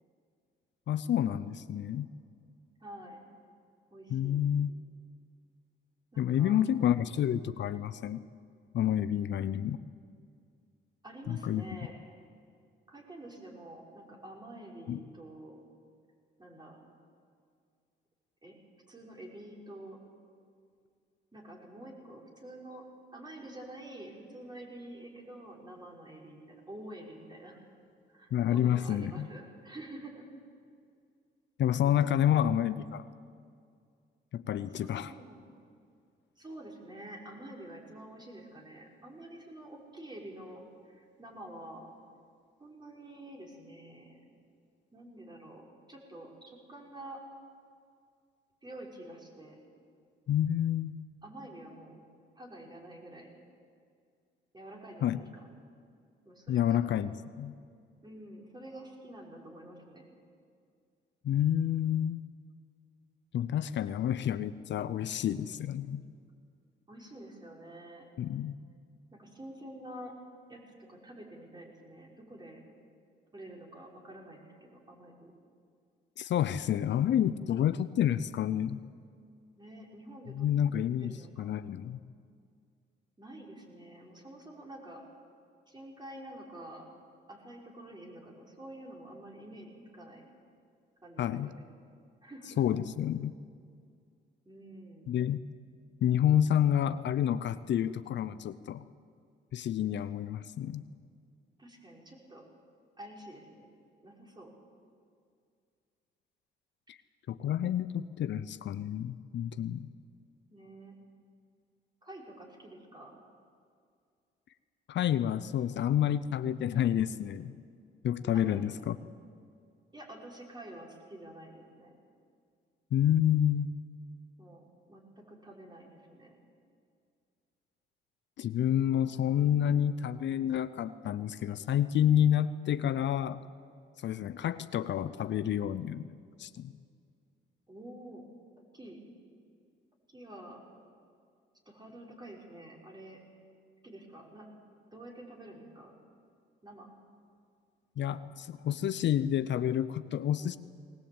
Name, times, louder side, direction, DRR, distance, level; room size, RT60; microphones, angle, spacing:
voice 1, 0.9-2.1 4.1-4.7 6.2-8.2 8.7-9.8 11.3-11.6 14.9-15.0 28.3-29.3 31.6-33.1 34.3-35.1 50.3-50.9 55.0-55.2 56.5-57.5 61.2-62.2 63.3-66.0 68.2-68.6 76.2-78.8 80.3-82.0 91.2-91.5 92.6-93.3 95.1-95.4 96.0-98.9 99.5-100.8 106.9-107.0 107.3-109.9 114.9-117.5 118.0-119.0 122.9-123.7 128.4-133.4 134.0-136.1 136.4-136.7 148.0-150.6, left 10 dB, 65° left, 13 dB, 0.7 m, -29 dB
voice 2, 2.8-3.2 3.9-4.4 6.1-6.6 11.0-11.9 12.9-15.6 16.4-16.8 18.4-18.6 18.9-20.0 21.3-22.8 23.1-27.6 28.1-30.2 34.7-35.6 36.4-41.9 42.6-44.2 44.9-47.2 48.6-49.6 51.2-52.0 52.4-53.3 54.5-55.5 56.3-56.8 58.0-60.1 66.9-68.1 69.1-70.1 70.5-72.6 73.3-75.3 79.6-80.5 81.0-81.5 83.2-85.0 85.7-86.9 87.3-90.2 91.0-91.6 92.2-92.6 94.4-95.2 101.6-102.4 103.0-103.7 104.0-104.5 110.5-110.9 112.0-113.2 118.3-118.6 119.9-121.9 124.4-126.4 137.7-138.3 138.7-139.0 140.1-140.6 141.7-143.2 143.8-144.5 144.9-145.9 146.6-146.9, right 1 dB, 20° right, -1 dB, 5.6 m, -48 dB
19.5 x 19.5 x 8.8 m, 2.2 s
cardioid pair, 90°, 20 cm